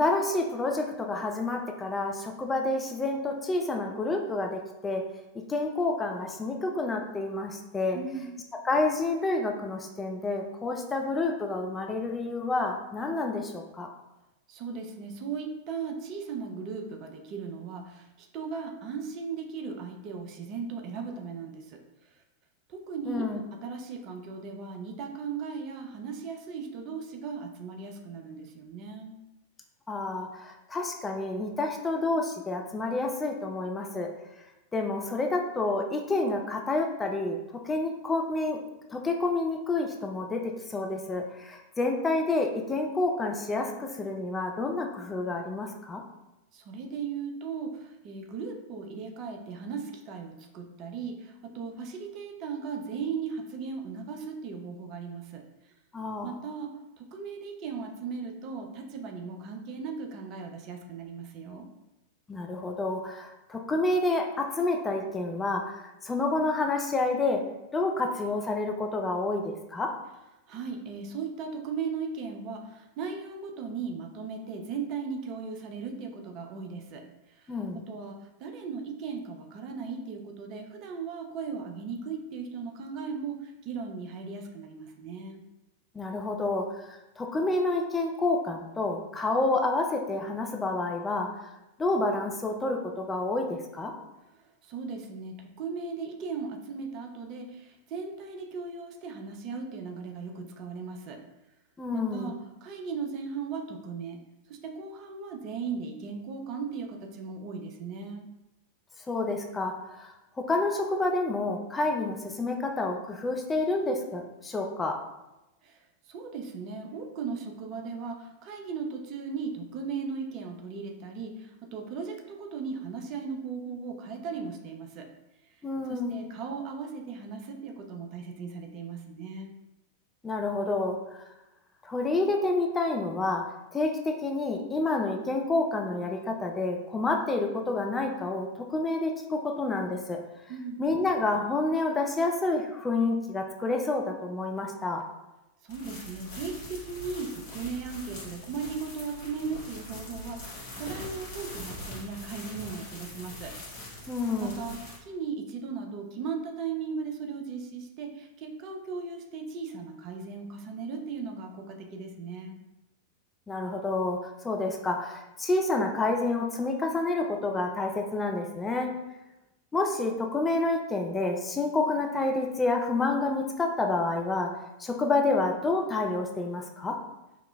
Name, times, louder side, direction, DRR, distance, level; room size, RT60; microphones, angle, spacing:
voice 1, 0.0-5.1 5.5-8.0 8.6-13.9 23.1-23.4 29.9-34.1 34.7-37.4 37.6-38.6 38.9-46.0 55.9-56.3 62.3-67.4 67.7-69.9 77.5-77.8 85.9-91.3 91.8-93.9 101.8-102.3 109.1-110.1 110.5-115.0 125.6-126.1 130.2-131.2 131.8-140.2 140.8-145.0 154.1-154.6 163.5-168.9 169.7-174.5 174.8-177.0, left 2 dB, 15° left, 2 dB, 0.4 m, -29 dB
voice 2, 7.9-8.4 14.5-21.8 22.7-29.2 46.5-55.4 56.2-61.7 70.5-85.4 94.6-101.2 101.9-104.2 104.5-108.3 115.6-125.1 125.9-129.5 140.5-140.8 145.6-154.1 154.4-162.5, right 5 dB, 40° right, 4 dB, 0.5 m, -37 dB
sound 1, 145.7-155.0, left 1 dB, 55° left, 1.1 m, -43 dB
4.7 x 2.9 x 2.2 m, 0.95 s
figure-of-eight pair, 90°, 0 cm